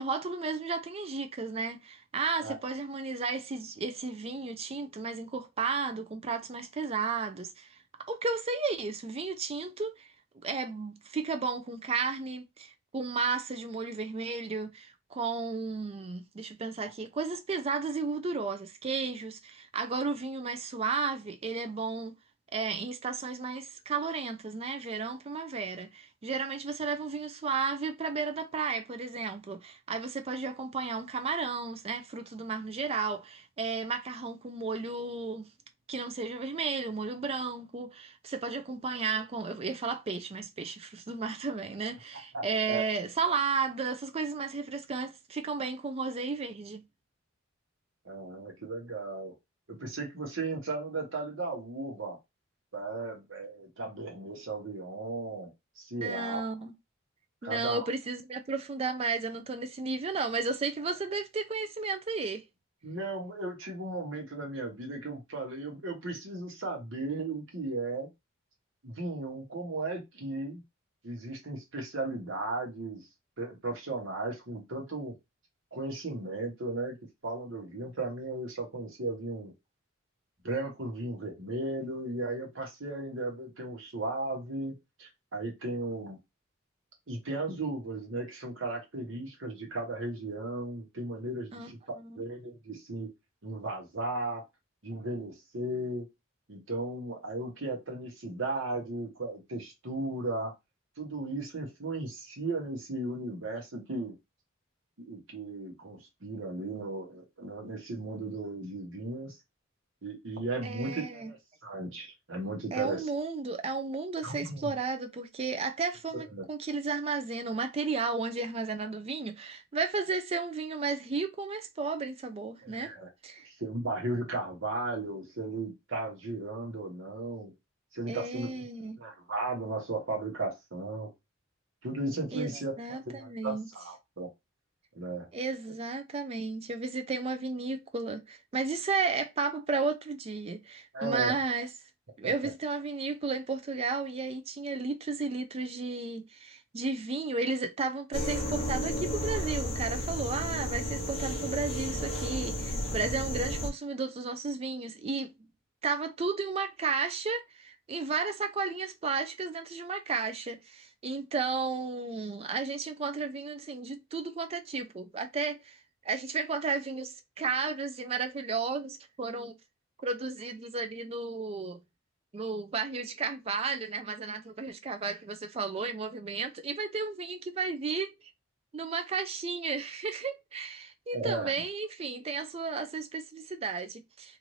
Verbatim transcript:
rótulo mesmo já tem as dicas, né? Ah, você pode harmonizar esse, esse vinho tinto mais encorpado com pratos mais pesados. O que eu sei é isso, vinho tinto é, fica bom com carne, com massa de molho vermelho, com, deixa eu pensar aqui, coisas pesadas e gordurosas, queijos. Agora o vinho mais suave, ele é bom é, em estações mais calorentas, né? Verão, primavera. Geralmente você leva um vinho suave para beira da praia, por exemplo. Aí você pode acompanhar um camarão, né? Fruto do mar no geral, é, macarrão com molho que não seja vermelho, molho branco. Você pode acompanhar com. Eu ia falar peixe, mas peixe é fruto do mar também, né? É. É, salada, essas coisas mais refrescantes ficam bem com rosé e verde. Ah, que legal. Eu pensei que você ia entrar no detalhe da uva, né? É, Cabernet Sauvignon, Syrah, Não, não, eu cada... preciso me aprofundar mais. Eu não tô nesse nível, não, mas eu sei que você deve ter conhecimento aí. Não, eu tive um momento na minha vida que eu falei, eu, eu preciso saber o que é vinho, como é que existem especialidades pe- profissionais com tanto conhecimento, né, que falam do vinho. Para mim, eu só conhecia vinho branco, vinho vermelho, e aí eu passei ainda, tem o suave, aí tem o e tem as uvas, né, que são características de cada região, tem maneiras de se Uhum. fazer, de se envasar, de envelhecer. Então, aí o que é tanicidade, qual- é textura, tudo isso influencia nesse universo que, que conspira ali no, no- nesse mundo do, de vinhos. E, e é muito É. interessante, é muito É um interessante. mundo, é um mundo a ser explorado, porque até a forma com que eles armazenam, o material onde é armazenado o vinho, vai fazer ser um vinho mais rico ou mais pobre em sabor, né? Se é um barril de carvalho, se ele está girando ou não, se ele está sendo É, preservado na sua fabricação. Tudo isso influencia na qualidade da exatamente. safra, né? Exatamente. Eu visitei uma vinícola, mas isso é, é papo para outro dia. É, Mas eu visitei uma vinícola em Portugal e aí tinha litros e litros de, de vinho. Eles estavam para ser exportado aqui para o Brasil. O cara falou: Ah, vai ser exportado para o Brasil isso aqui. O Brasil é um grande consumidor dos nossos vinhos. E tava tudo em uma caixa, em várias sacolinhas plásticas dentro de uma caixa. Então, a gente encontra vinho assim, de tudo quanto é tipo. Até a gente vai encontrar vinhos caros e maravilhosos que foram produzidos ali no, no barril de carvalho, né? Armazenado no barril de carvalho que você falou, em movimento. E vai ter um vinho que vai vir numa caixinha. E é, também, enfim, tem a sua, a sua especificidade.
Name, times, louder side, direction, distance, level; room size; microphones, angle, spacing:
voice 1, 0.0-10.1 10.4-22.2 22.5-35.5 35.9-46.8 56.0-56.7 57.4-62.4 91.5-91.7 92.0-92.2 110.6-111.3 112.7-122.9 123.2-123.5 128.1-129.0 132.3-133.7 135.3-141.7 142.2-155.3 155.8-165.8 166.0-169.5 170.0-171.8 172.3-178.1 178.7-184.4, right 4 dB, 30° right, 0.3 m, -33 dB
voice 2, 42.3-42.8 48.0-49.3 49.7-52.2 52.7-55.5 55.8-56.6 57.4-57.9 62.8-68.1 68.8-70.6 71.0-73.1 73.4-75.1 75.7-77.0 77.2-79.5 80.4-84.7 85.0-86.2 87.1-93.1 93.4-94.4 94.8-96.1 96.5-100.5 101.0-104.1 105.0-109.4 110.0-113.1 114.2-114.7 116.1-116.4 122.6-123.1 123.4-127.5 127.9-128.6 129.0-131.1 131.8-134.3 134.9-135.3 140.9-141.4 142.2-142.3 181.1-181.5, right 2 dB, 70° right, 1.1 m, -36 dB
sound 1, 148.1-153.7, equal, 30° left, 0.7 m, -33 dB
2.6 x 2.5 x 3.1 m
head